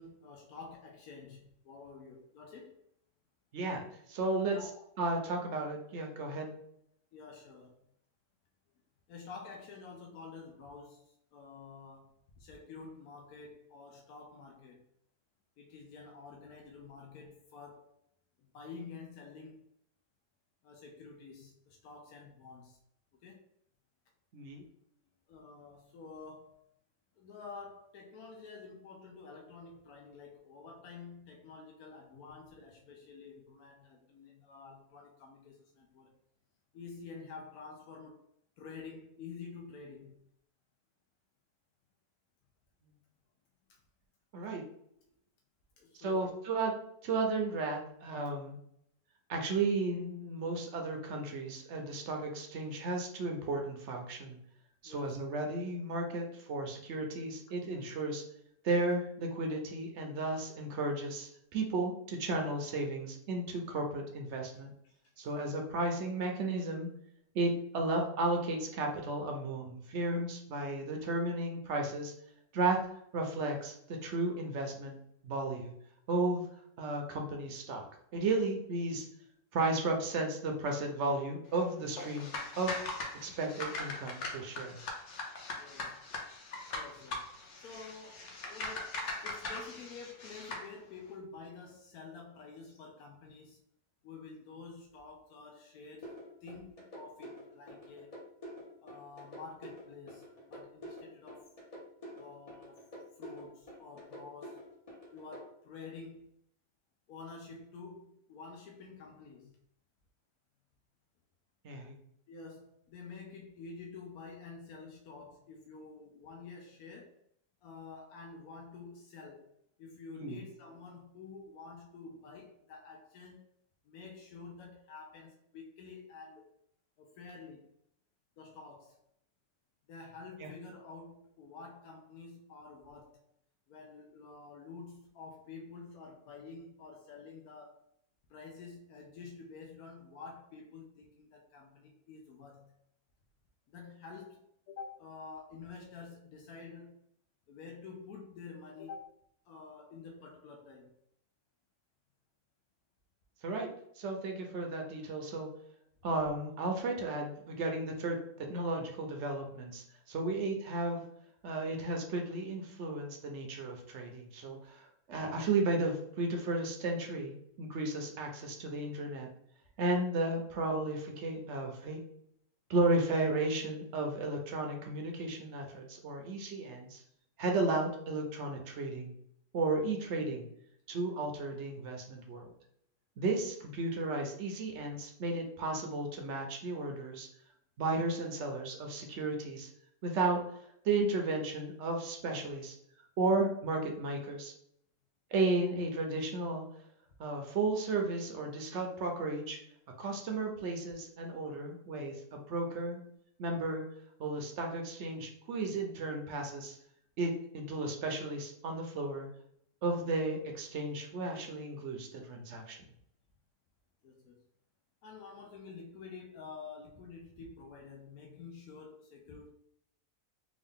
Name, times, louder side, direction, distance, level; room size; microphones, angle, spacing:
voice 1, 0.0-2.8 4.4-4.8 7.1-7.8 9.1-14.8 15.6-18.0 18.4-19.6 20.6-22.8 23.2-23.5 25.3-26.6 27.2-36.1 36.7-38.2 38.6-40.2 43.7-43.8 45.8-46.3 54.8-55.2 64.8-64.9 85.6-86.0 86.7-87.3 87.6-93.6 94.0-96.1 96.4-98.2 98.8-101.6 102.2-102.9 103.2-104.6 105.1-106.3 107.1-109.6 112.3-117.2 117.6-119.5 119.8-123.4 123.8-126.5 127.0-127.7 128.4-129.0 129.9-133.2 133.7-137.8 138.3-142.8 143.7-147.0 147.5-149.2 149.5-150.9 154.4-154.5 160.2-160.4 209.9-210.1 214.0-214.4 215.0-219.5, left 4 dB, 75° left, 1.0 m, -49 dB
voice 2, 4.1-4.5 5.0-6.5 24.3-24.6 44.3-44.6 46.0-46.8 47.0-48.6 49.3-54.4 54.8-58.2 58.6-64.7 65.2-66.9 67.3-72.1 72.5-72.8 73.1-75.0 75.2-75.7 76.1-76.4 76.8-77.8 78.1-79.1 79.5-82.3 82.6-82.8 83.2-84.8 111.6-112.0 120.2-120.4 130.4-130.5 153.4-153.7 154.0-155.5 156.0-161.0 161.4-169.3 169.8-172.0 172.7-177.0 177.4-179.1 179.5-180.5 180.9-182.5 183.2-187.3 187.8-189.7 190.0-190.4 190.8-192.8 193.2-194.5 195.3-196.7 197.2-199.6 200.0-203.0 203.4-203.8 204.2-206.8 207.2-209.3 209.8-212.8, right 2 dB, 60° right, 0.8 m, -34 dB
sound 1, 81.9-90.7, left 2 dB, 55° left, 1.0 m, -41 dB
sound 2, 96.0-105.4, equal, 30° left, 0.8 m, -47 dB
3.6 x 2.5 x 3.5 m
omnidirectional pair, 1.7 m